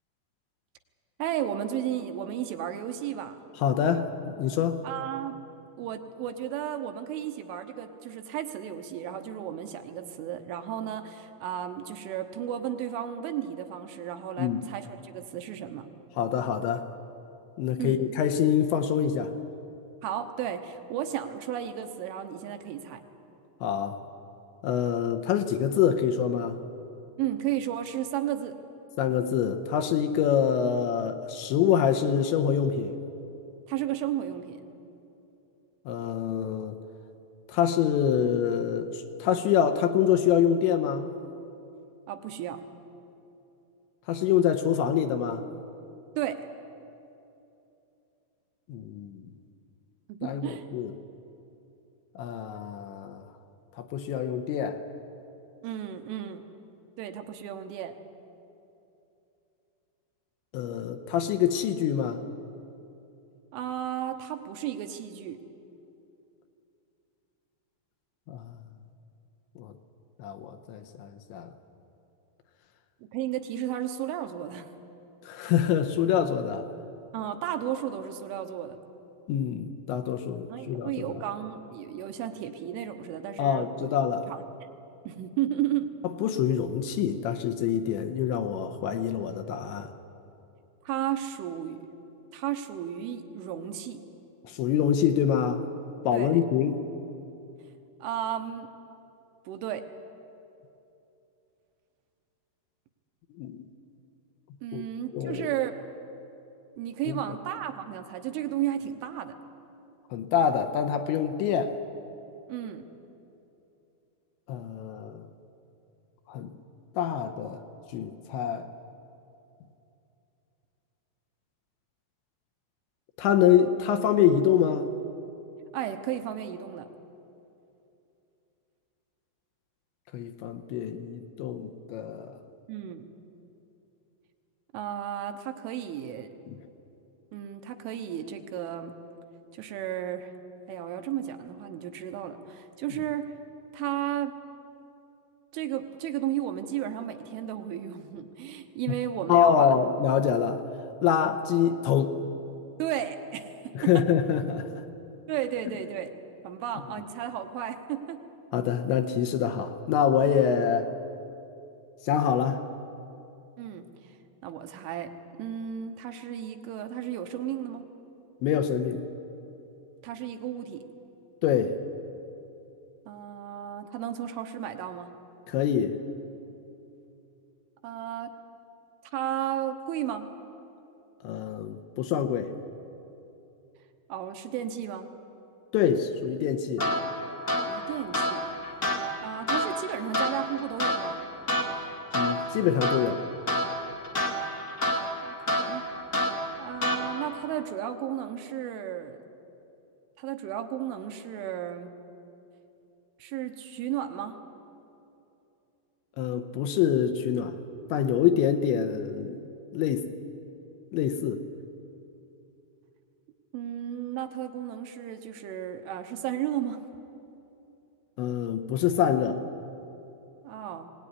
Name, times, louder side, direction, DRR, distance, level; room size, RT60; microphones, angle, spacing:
voice 1, 1.2-3.4 4.8-5.4 5.8-15.9 17.8-18.0 20.0-23.0 27.2-28.6 33.7-34.6 42.1-42.6 46.2-46.5 50.1-50.7 55.6-56.4 57.0-58.0 63.5-65.4 73.0-74.7 77.1-78.8 80.5-83.9 84.3-84.5 85.1-85.9 90.9-91.9 92.3-94.0 96.1-96.4 98.0-98.7 99.5-99.9 104.6-105.9 106.8-109.4 112.5-112.9 125.7-126.9 132.7-133.1 134.7-136.3 137.3-139.0 139.5-140.3 140.7-143.4 143.7-144.4 145.5-149.8 152.8-154.1 155.3-156.1 156.4-158.2 163.6-163.9 164.4-165.1 165.4-167.8 170.0-170.9 173.1-175.1 177.8-178.4 179.1-180.3 184.1-185.1 187.7-188.5 189.2-191.2 195.2-195.9 196.6-199.2 200.2-201.9 203.2-204.4 213.5-216.8 220.4-220.9, right 11 dB, 80° right, 6 dB, 3.5 m, -33 dB
voice 2, 3.6-4.8 14.4-14.6 16.2-16.9 17.6-19.3 23.6-24.0 24.6-26.6 29.0-32.9 35.9-36.7 37.5-41.1 44.1-45.5 48.7-49.3 50.2-50.9 52.2-53.2 53.8-54.8 60.5-62.2 68.3-68.6 69.6-69.7 70.2-71.5 75.2-76.7 79.3-80.9 83.4-84.3 86.2-89.9 94.4-95.6 96.1-96.8 103.4-103.6 104.7-104.8 105.1-105.5 107.1-107.2 110.1-111.8 114.5-115.3 116.3-116.5 117.0-117.6 117.9-118.7 123.2-124.9 130.1-132.4 136.5-136.6 149.3-150.6 151.0-152.2 153.8-154.8 158.5-160.9 162.0-162.6 168.4-169.0 171.4-171.8 175.5-176.0 181.2-182.5 185.7-186.9 192.1-193.2 206.2-207.6 207.9-209.4 209.7-210.1 210.9-211.4 218.2-219.4, left 9 dB, 80° left, 7 dB, 3.0 m, -26 dB
sound 1, 186.8-197.4, equal, 50° left, 0.9 m, -30 dB
21.5 x 18.0 x 9.9 m, 2.8 s
omnidirectional pair, 5.6 m